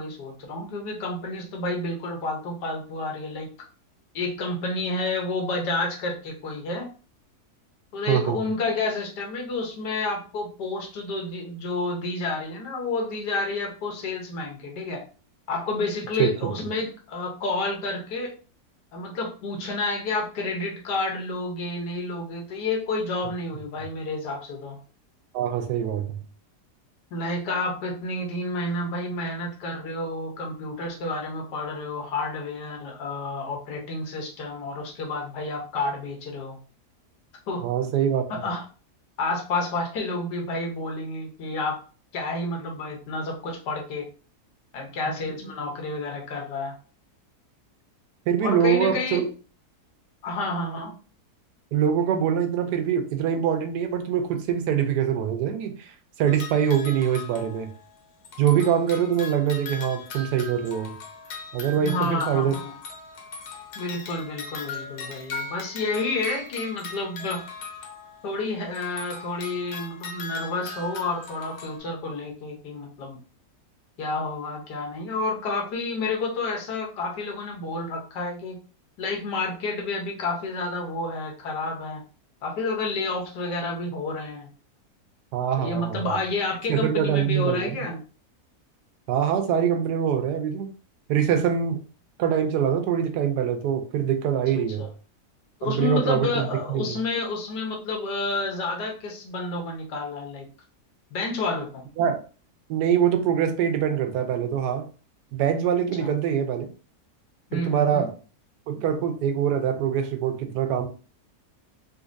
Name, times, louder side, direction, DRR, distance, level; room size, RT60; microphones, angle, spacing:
voice 1, 0.0-3.5 4.1-6.9 7.9-15.0 15.5-18.3 18.9-24.8 27.1-36.6 37.5-37.6 38.3-38.6 39.2-41.8 42.1-44.0 44.7-46.7 48.4-49.2 50.2-50.9 61.7-62.7 63.8-67.4 68.2-73.2 74.0-78.6 79.0-82.0 82.4-84.5 85.6-88.0 94.5-94.9 95.6-100.5 101.1-101.8 106.0-106.1 107.5-108.1, left 2 dB, 90° left, 0 dB, 1.5 m, -30 dB
voice 2, 8.1-8.4 16.2-16.3 25.3-26.2 37.6-38.2 45.1-45.2 48.3-49.3 51.7-55.9 56.2-57.7 58.4-60.9 61.5-62.6 85.3-86.1 86.7-87.8 89.1-90.7 91.1-91.8 92.2-94.9 95.6-97.0 102.0-102.2 102.7-104.8 105.3-106.7 107.5-108.1 108.7-110.9, right 8 dB, 80° right, 7 dB, 1.2 m, -24 dB
sound 1, 56.3-58.0 58.2-68.5 68.7-71.8, left 4 dB, 70° left, 1.3 m, -39 dB
4.0 x 2.5 x 2.5 m, 0.37 s
omnidirectional pair, 1.7 m